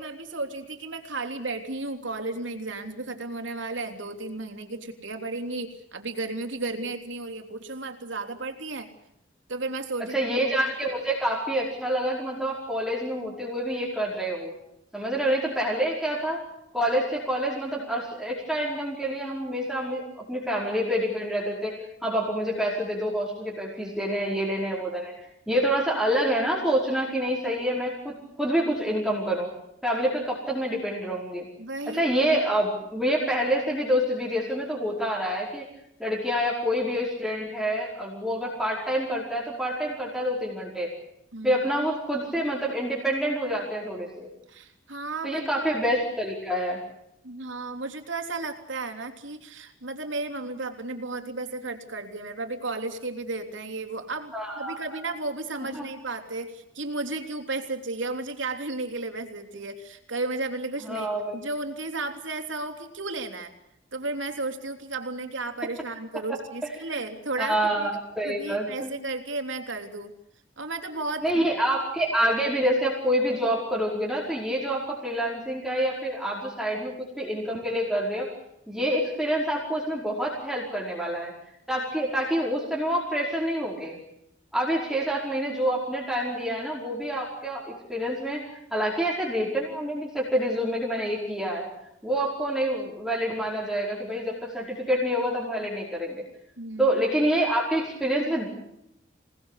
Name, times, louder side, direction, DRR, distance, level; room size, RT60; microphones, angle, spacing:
voice 1, 0.0-8.9 9.5-10.4 31.6-32.3 41.3-41.6 44.5-45.4 47.2-61.1 61.3-63.5 63.9-67.9 68.2-70.1 70.6-71.5 96.6-96.9, right 3 dB, 70° right, 6 dB, 3.4 m, -34 dB
voice 2, 10.1-14.5 14.9-16.4 16.7-20.0 20.3-25.1 25.5-29.5 29.8-31.5 31.9-35.7 36.0-40.9 41.4-44.3 45.2-46.8 54.3-55.0 55.7-55.9 60.8-61.3 66.6-66.7 67.4-68.9 71.2-78.3 78.7-81.3 81.7-84.0 84.5-91.7 92.0-96.2 96.8-98.5, equal, ahead, -4 dB, 5.0 m, -27 dB
27.5 x 19.0 x 8.3 m, 0.81 s
head